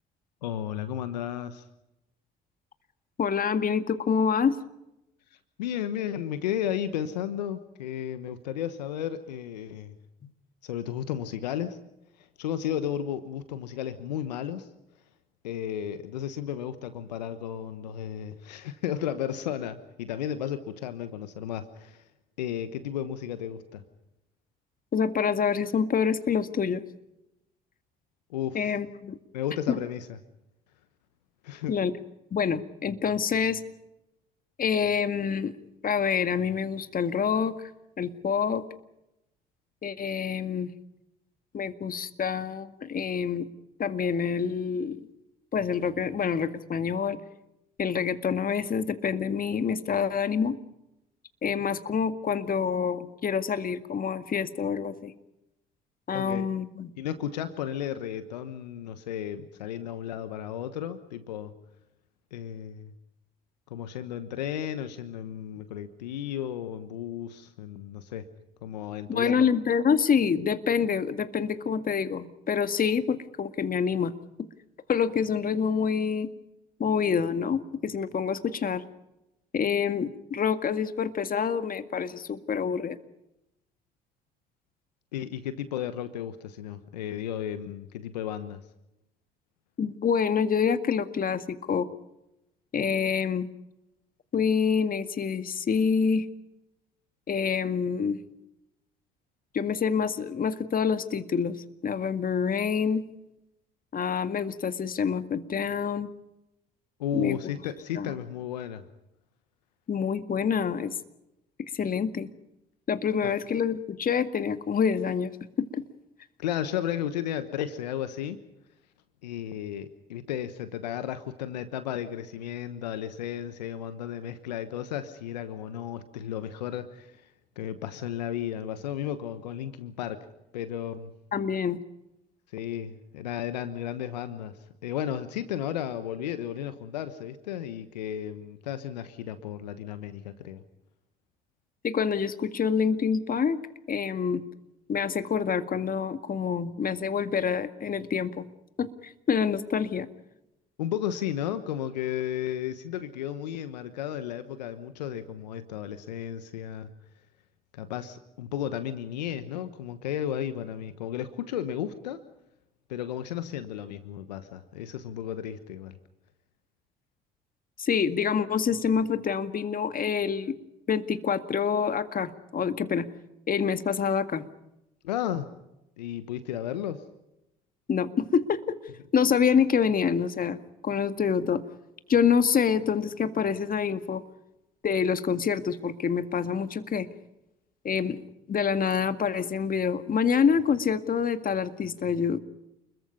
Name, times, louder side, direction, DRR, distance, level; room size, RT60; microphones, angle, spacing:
voice 1, 0.4-1.6 5.6-9.9 10.6-11.8 12.2-14.7 15.4-22.0 22.4-23.8 28.3-28.7 29.3-30.2 31.4-31.7 56.1-56.5 57.0-61.5 62.3-62.9 63.7-68.3 68.6-69.4 85.1-88.6 107.0-108.8 113.2-113.3 116.4-118.4 119.2-127.2 127.6-130.3 130.5-131.1 132.5-134.6 134.8-140.6 150.8-156.9 157.7-162.2 162.9-166.0 175.0-175.5 176.0-177.0, left 10 dB, 85° left, 12 dB, 1.1 m, -33 dB
voice 2, 3.2-4.6 10.2-10.3 24.9-26.8 28.5-29.2 29.7-29.8 31.7-31.9 32.3-33.6 34.6-35.5 35.8-37.6 38.0-38.6 39.8-40.7 41.5-43.5 43.8-45.1 45.5-47.2 47.8-50.6 51.4-55.1 56.1-56.9 69.1-74.1 74.9-76.3 76.8-78.8 79.5-83.0 89.8-91.9 92.7-93.5 94.3-96.3 97.3-98.2 99.5-103.0 103.9-106.1 107.1-107.4 108.0-108.1 109.9-111.0 111.6-112.3 112.9-115.3 115.6-115.8 131.3-131.8 141.8-143.6 143.9-144.4 144.9-148.5 148.8-150.1 167.8-170.6 170.9-173.1 173.5-174.4 177.9-178.8 179.1-181.6 182.1-184.2 184.8-187.1 187.8-188.2 188.5-192.4, left 6 dB, 45° left, 10 dB, 2.0 m, -26 dB
29.5 x 22.0 x 5.4 m, 0.88 s
hypercardioid pair, 55°, 21 cm